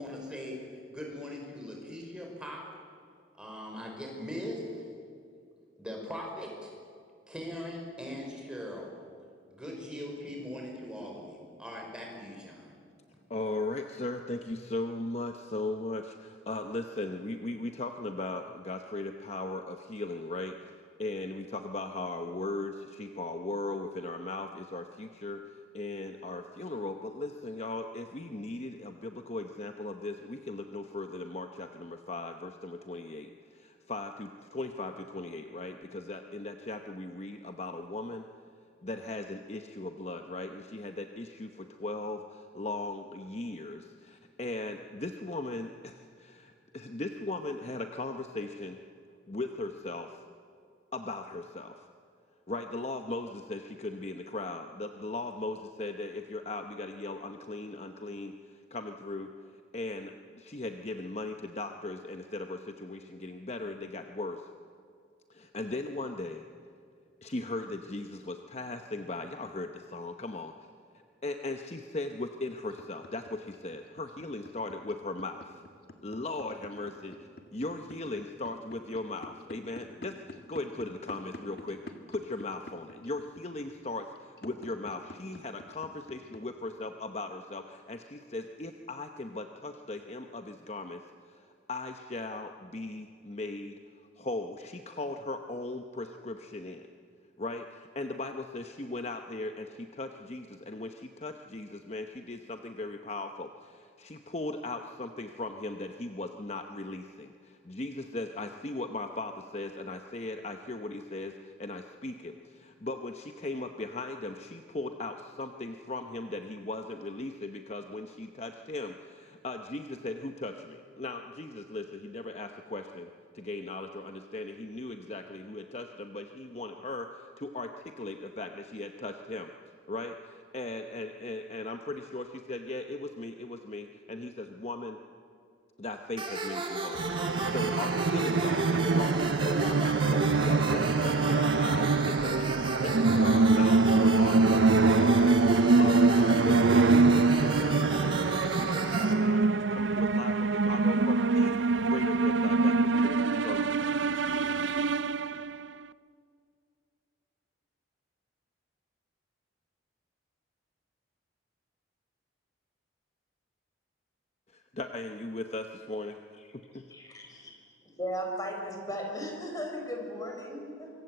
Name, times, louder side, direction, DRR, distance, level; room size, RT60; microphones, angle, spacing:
voice 1, 0.0-2.7 3.4-4.9 5.8-6.7 7.3-8.9 9.5-12.7, left 1 dB, 5° right, -1 dB, 5.3 m, -40 dB
voice 2, 13.3-38.3 38.8-48.8 49.3-50.2 50.9-51.9 52.5-59.3 59.7-64.5 65.3-66.5 67.2-70.7 70.9-75.6 76.0-77.1 77.5-93.8 94.2-96.8 97.4-129.5 129.9-135.0 135.8-153.8 164.5-166.9, left 2 dB, 35° left, 6 dB, 0.9 m, -38 dB
sound 1, 72.7-86.4, left 1 dB, 55° left, 2.1 m, -46 dB
sound 2, 136.2-149.1, right 1 dB, 30° right, 2.4 m, -34 dB
sound 3, 136.9-155.7, right 3 dB, 85° right, 0.5 m, -24 dB
voice 3, 166.9-167.5 168.0-170.9, equal, 20° left, 2 dB, 4.7 m, -36 dB
25.0 x 24.0 x 8.0 m, 2.3 s
head